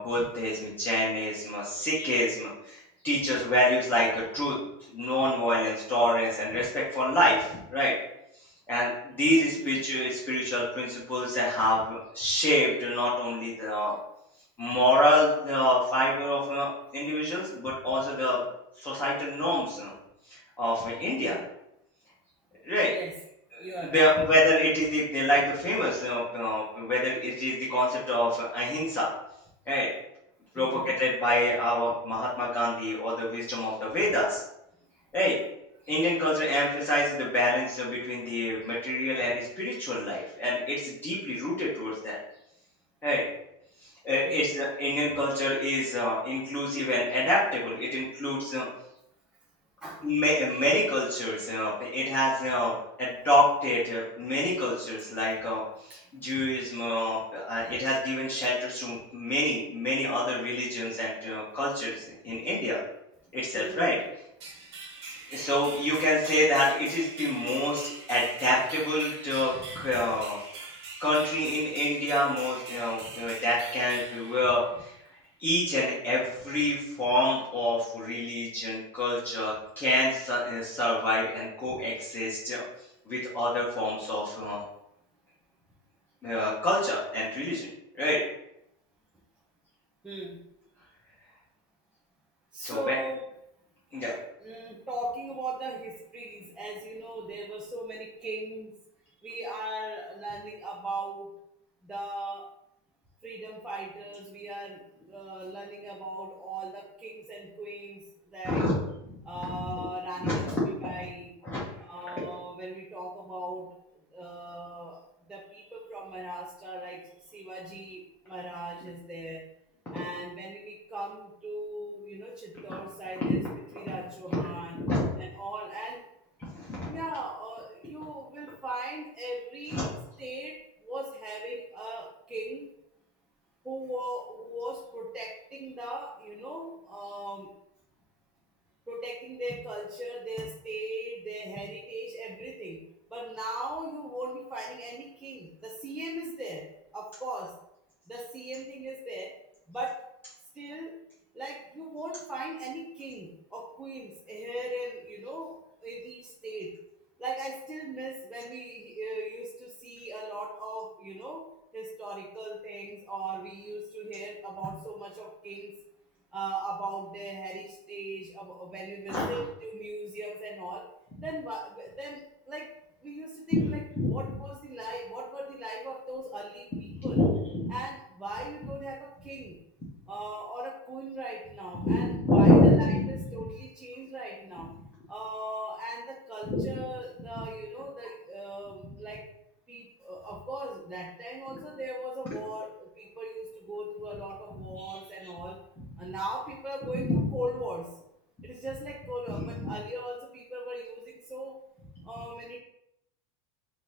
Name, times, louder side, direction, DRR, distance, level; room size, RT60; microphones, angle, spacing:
voice 1, 0.0-4.6 4.9-7.9 8.7-13.9 14.6-18.4 18.8-19.9 20.3-21.4 22.6-22.9 23.5-29.1 29.7-29.9 30.5-34.4 35.1-35.4 35.9-42.2 43.0-43.3 44.0-48.7 50.0-55.6 55.9-62.8 63.3-64.0 65.3-67.8 68.1-70.4 71.0-74.9 75.4-82.6 83.1-84.6 86.2-87.7 88.0-88.2 92.6-93.0 93.9-94.1 108.4-108.7 110.2-110.3 111.5-111.7 124.8-125.0 126.5-126.9 129.7-129.8 169.1-169.3 173.5-173.6 174.0-174.1 176.9-177.3 177.5-177.7 181.8-183.1 186.4-186.6 194.8-195.0 199.3-199.7, left 1 dB, 15° left, -7 dB, 1.0 m, -27 dB
voice 2, 23.6-24.1 30.5-30.9 44.2-44.5 49.8-50.1 63.5-63.9 90.0-90.4 92.5-93.2 94.4-98.7 99.2-101.3 101.8-102.5 103.2-108.0 108.3-108.6 109.2-110.5 110.8-111.3 111.9-113.7 114.1-115.0 115.3-117.0 117.3-118.0 118.3-119.4 119.9-123.4 123.7-124.8 125.2-126.0 126.9-129.9 130.2-130.5 130.8-132.7 133.6-137.5 138.9-142.8 143.1-146.6 146.9-147.5 148.1-149.3 149.7-149.9 150.5-150.9 151.3-155.5 155.8-156.7 157.2-161.4 161.7-165.7 166.3-170.8 171.2-172.2 172.5-172.7 173.0-173.8 174.1-177.2 177.7-179.6 180.1-184.7 185.1-189.2 189.7-195.6 196.0-197.9 198.4-201.5 202.1-202.6, right 1 dB, 5° right, -5 dB, 0.5 m, -39 dB
sound 1, 64.4-75.1, right 3 dB, 70° right, 1.1 m, -43 dB
3.7 x 2.8 x 4.7 m, 0.79 s
supercardioid pair, 165°, 14 cm